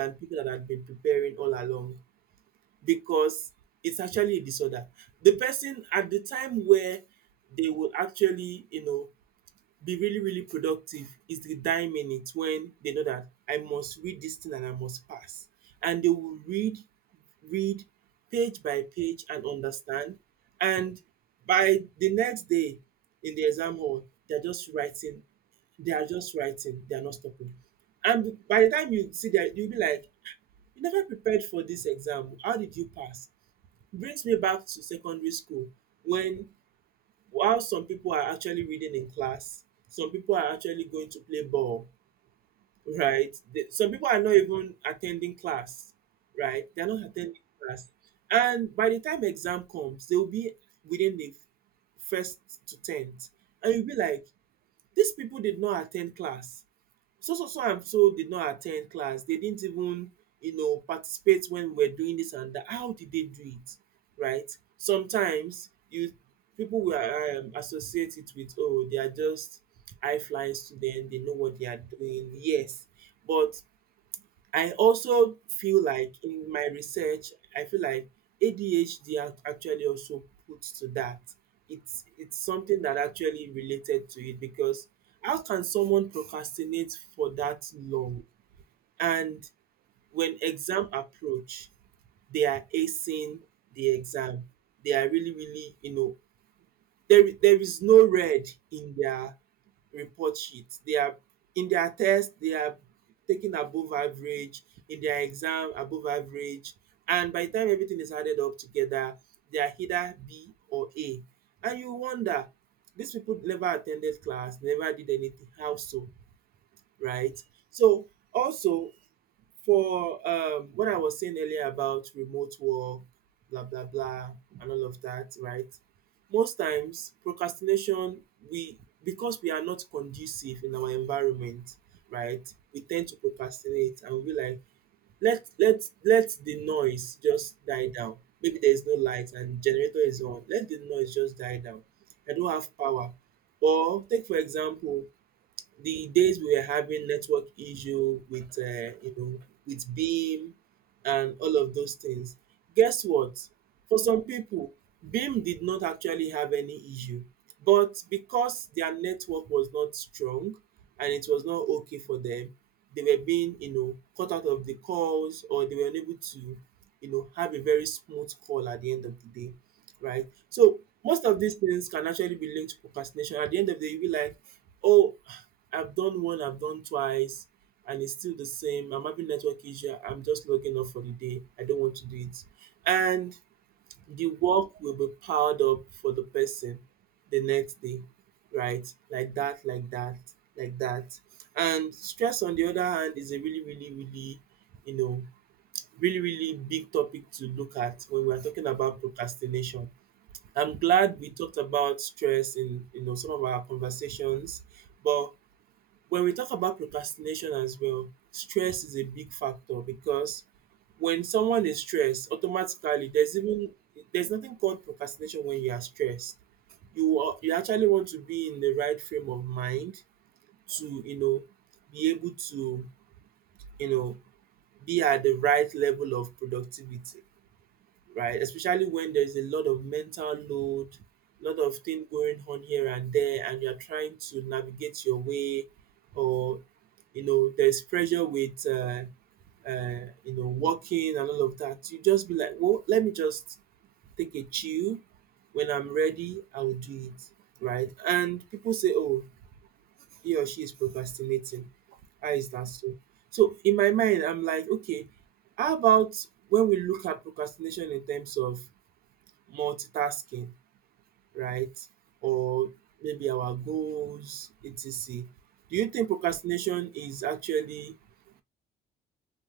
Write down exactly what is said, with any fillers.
than people that had been preparing all along, because it's actually a disorder. The person at the time where they will actually, you know, be really, really productive is the dying minute when they know that I must read this thing and I must pass. And they will read, read page by page and understand. And by the next day in the exam hall, they're just writing, they are just writing, they are not stopping. And by the time you see that, you'll be like, you never prepared for this exam. How did you pass? Brings me back to secondary school when while some people are actually reading in class, some people are actually going to play ball, right? The- Some people are not even attending class, right? They're not attending class. And by the time exam comes, they'll be within the first to tenth. And you'll be like, these people did not attend class. So, so, so, and so did not attend class. They didn't even, you know, participate when we were doing this and that. How did they do it, right? Sometimes you people will um, associate it with, oh, they are just high flying students. They know what they are doing. Yes, but I also feel like in my research, I feel like A D H D ac- actually also puts to that. It's it's something that actually related to it, because how can someone procrastinate for that long, and when exam approach, they are acing the exam. They are really, really, you know, there i- there is no red in their report sheet. They are in their test, they are taking above average, in their exam above average, and by the time everything is added up together, they are either B or A. And you wonder, these people never attended class, never did anything. How so? Right? So also for um what I was saying earlier about remote work, blah blah blah, and all of that, right? Most times procrastination, we because we are not conducive in our environment, right? We tend to procrastinate and we'll be like, let let let the noise just die down. Maybe there is no light and generator is on. Let the noise just die down. I don't have power. Or take for example the days we were having network issue with uh, you know with Beam and all of those things. Guess what? For some people, Beam did not actually have any issue, but because their network was not strong and it was not okay for them, they were being, you know cut out of the calls, or they were unable to, you know have a very smooth call at the end of the day, right? So most of these things can actually be linked to procrastination. At the end of the day, you'll be like, oh, I've done one, I've done twice, and it's still the same. I'm having network issue. I'm just logging off for the day. I don't want to do it. And the work will be piled up for the person the next day, right? Like that, like that, like that. And stress, on the other hand, is a really, really, really, you know, really, really big topic to look at when we're talking about procrastination. I'm glad we talked about stress in, you know some of our conversations, but when we talk about procrastination as well, stress is a big factor, because when someone is stressed, automatically there's even there's nothing called procrastination when you are stressed. You are, you actually want to be in the right frame of mind to, you know be able to, you know be at the right level of productivity, right? Especially when there's a lot of mental load, a lot of things going on here and there, and you're trying to navigate your way, or you know, there's pressure with, uh, uh, you know, working and all of that. You just be like, well, let me just take a chill. When I'm ready, I will do it, right? And people say, oh, he or she is procrastinating. How is that so? So in my mind, I'm like, okay, how about when we look at procrastination in terms of multitasking, right? Or maybe our goals, et cetera. Do you think procrastination is actually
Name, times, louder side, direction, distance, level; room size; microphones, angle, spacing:
voice 1, 0.0-2.0 2.8-3.4 3.8-4.9 5.2-7.0 7.5-9.1 9.8-15.4 15.8-16.8 17.4-17.8 18.3-20.2 20.6-21.0 21.5-22.8 23.2-24.0 24.3-25.2 25.8-27.6 28.0-30.3 30.8-33.2 33.9-35.7 36.0-36.4 37.3-39.5 39.9-41.9 42.9-45.7 46.3-47.3 47.6-47.8 48.3-50.5 50.8-51.3 52.1-52.3 52.7-53.2 53.6-54.2 55.0-56.5 57.2-60.1 60.4-63.6 64.2-64.4 64.8-65.7 65.9-66.1 66.6-69.5 70.0-72.7 73.3-73.5 74.5-78.0 78.4-80.2 80.5-81.2 81.7-81.8 82.2-84.8 85.2-88.2 89.0-89.4 90.1-91.7 92.3-93.4 93.8-94.5 94.8-96.1 97.1-98.4 98.7-99.3 99.9-101.1 101.6-102.8 103.3-104.5 104.9-106.7 107.1-109.2 109.5-111.2 111.6-112.5 113.0-116.1 117.0-117.3 117.7-118.0 118.3-118.9 119.7-123.1 123.5-125.7 126.3-128.7 129.0-131.7 132.1-132.4 132.7-134.6 135.2-138.1 138.4-141.8 142.3-143.1 143.6-145.0 145.8-150.5 151.0-152.3 152.8-153.5 153.9-154.7 155.0-157.3 157.6-160.6 161.0-162.5 162.9-166.6 167.0-169.5 170.0-170.3 170.5-170.7 171.0-174.3 174.8-175.4 175.7-177.4 177.9-182.4 182.9-183.4 184.1-186.8 187.3-188.1 188.5-190.2 190.6-191.1 191.6-194.4 194.9-195.3 195.7-199.9 200.6-204.6 205.0-205.3 206.1-210.4 211.0-213.7 214.1-216.3 216.9-219.9 220.7-221.4 221.9-222.9 223.8-224.2 224.8-227.0 228.1-230.9 231.4-235.6 236.2-236.6 237.1-239.1 239.6-243.4 244.2-245.0 245.5-247.2 247.6-249.3 250.2-251.7 252.2-252.9 253.3-255.1 255.6-256.3 256.5-258.6 259.5-260.5 261.3-261.9 262.2-262.7 263.0-265.3 265.7-268.0, right 11 dB, 60° right, 0.5 m, -28 dB
2.7 x 2.1 x 3.0 m
cardioid pair, 110°, 17 cm